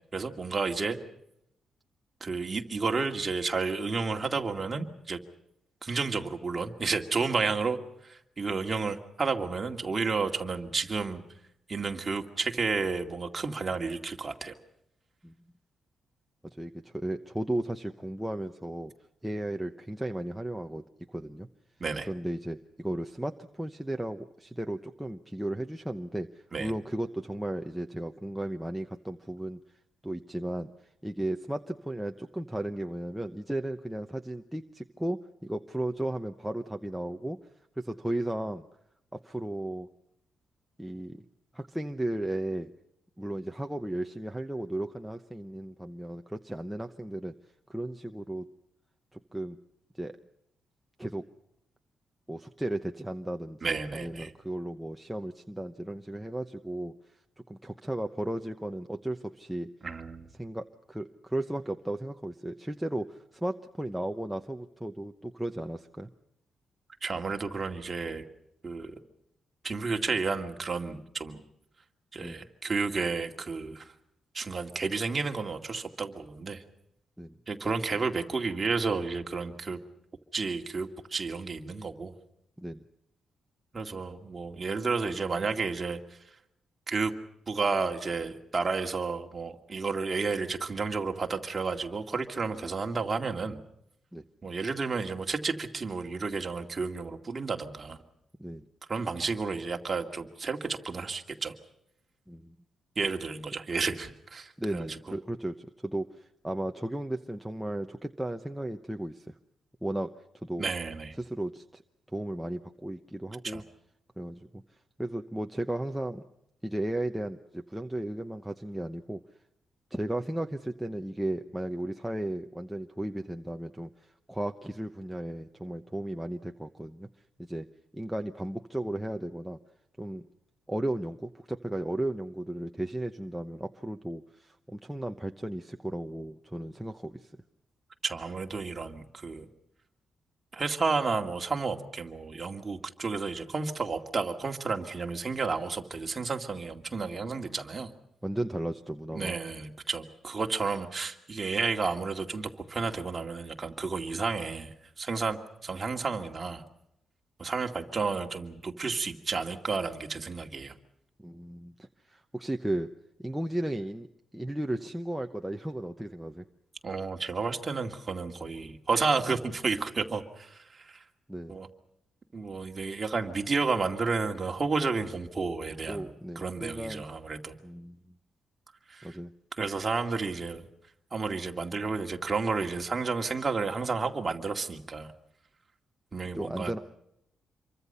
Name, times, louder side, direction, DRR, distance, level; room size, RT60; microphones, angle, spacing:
voice 1, 0.1-1.0 2.2-5.2 5.8-7.8 8.0-11.2 11.7-14.5 21.8-22.1 26.5-26.7 53.6-54.3 59.8-60.3 67.0-68.2 68.6-69.0 69.6-71.4 72.1-73.9 74.3-76.6 77.5-79.8 80.3-82.1 83.7-86.0 86.9-87.1 87.5-93.6 94.4-98.0 98.9-101.5 103.0-105.0 110.6-111.1 113.4-113.6 138.0-139.5 140.5-147.9 149.1-156.6 157.4-160.7 166.8-171.0 171.5-171.7 172.3-176.1 176.4-177.6 178.9-179.2 179.6-180.7 181.1-185.1 186.1-186.7, right 4 dB, 25° right, 3 dB, 2.3 m, -31 dB
voice 2, 16.4-18.9 19.2-20.8 21.1-21.5 22.0-29.6 30.0-37.4 37.8-38.6 39.1-39.9 40.8-41.2 41.5-42.7 43.2-47.3 47.7-48.5 49.1-49.6 49.9-50.2 51.0-51.2 52.3-56.9 57.5-59.7 60.3-66.1 72.2-72.5 77.2-77.4 82.6-82.8 94.1-94.2 98.4-98.7 102.3-102.5 104.6-109.4 109.8-110.6 111.2-111.8 112.1-113.6 114.2-114.6 115.0-116.2 116.6-119.2 119.9-127.1 127.4-127.7 127.9-129.6 130.0-130.3 130.7-137.3 148.2-149.4 161.2-162.9 163.2-166.4 171.3-171.6 175.9-177.1 177.6-178.1 179.0-179.3 186.3-186.8, right 1 dB, 5° right, 4 dB, 0.9 m, -35 dB
27.0 x 24.0 x 5.6 m, 0.78 s
cardioid pair, 145°, 0 cm